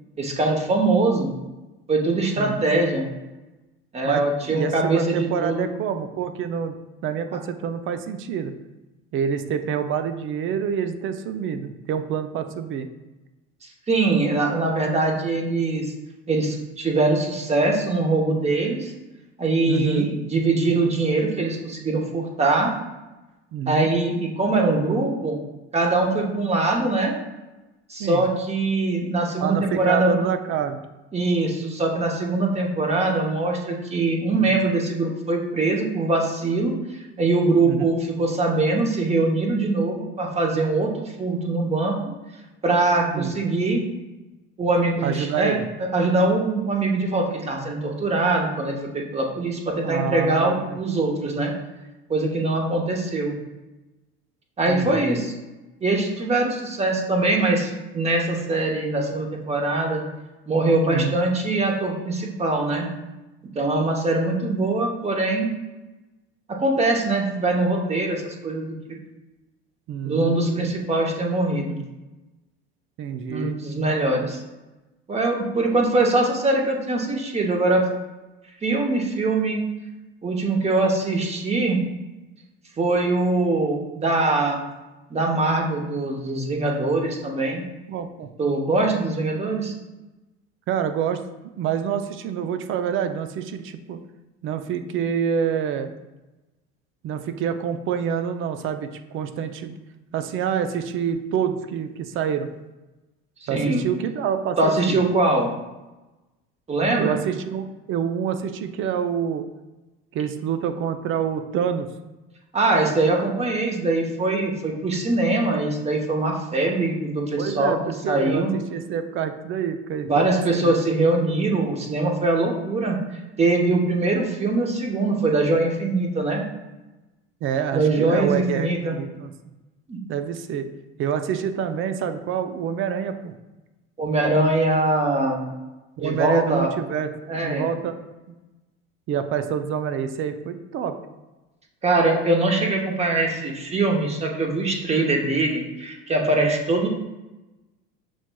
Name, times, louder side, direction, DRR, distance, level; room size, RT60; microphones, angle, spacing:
voice 1, 0.2-1.3 1.9-3.1 3.9-5.7 13.6-15.9 16.3-18.9 19.4-22.7 23.7-25.4 25.7-27.1 27.9-30.2 31.1-36.7 37.2-42.0 42.6-43.8 44.6-51.5 52.1-53.3 54.6-55.3 55.8-60.0 60.5-62.9 63.5-65.5 66.5-69.0 70.0-71.8 73.3-74.4 75.1-77.8 78.6-79.6 80.2-81.8 82.8-84.6 85.1-87.6 88.4-89.7 103.4-103.8 104.6-105.5 106.7-107.2 112.5-117.8 118.1-118.5 120.0-123.0 123.4-126.4 127.7-129.0 129.9-130.0 134.0-135.5 136.0-136.7 137.3-137.7 141.8-146.9, right 2 dB, 20° right, 1 dB, 0.8 m, -22 dB
voice 2, 2.4-2.8 4.1-6.8 7.0-8.5 9.1-12.9 19.7-20.1 23.5-23.9 28.0-28.3 29.4-30.8 34.4-34.6 37.7-37.9 43.1-43.3 45.0-45.6 49.8-50.8 54.7-55.2 60.9-61.2 69.9-70.7 73.0-73.6 87.9-88.3 90.7-91.2 91.6-94.0 94.4-95.9 97.0-99.8 100.1-102.5 103.5-105.0 107.0-109.5 110.1-111.9 117.4-120.7 127.4-129.3 130.1-130.7 131.0-133.3 136.0-138.3 139.1-141.0, right 8 dB, 45° right, 9 dB, 0.4 m, -27 dB
6.1 x 2.9 x 2.2 m, 1.1 s
supercardioid pair, 95°, 29 cm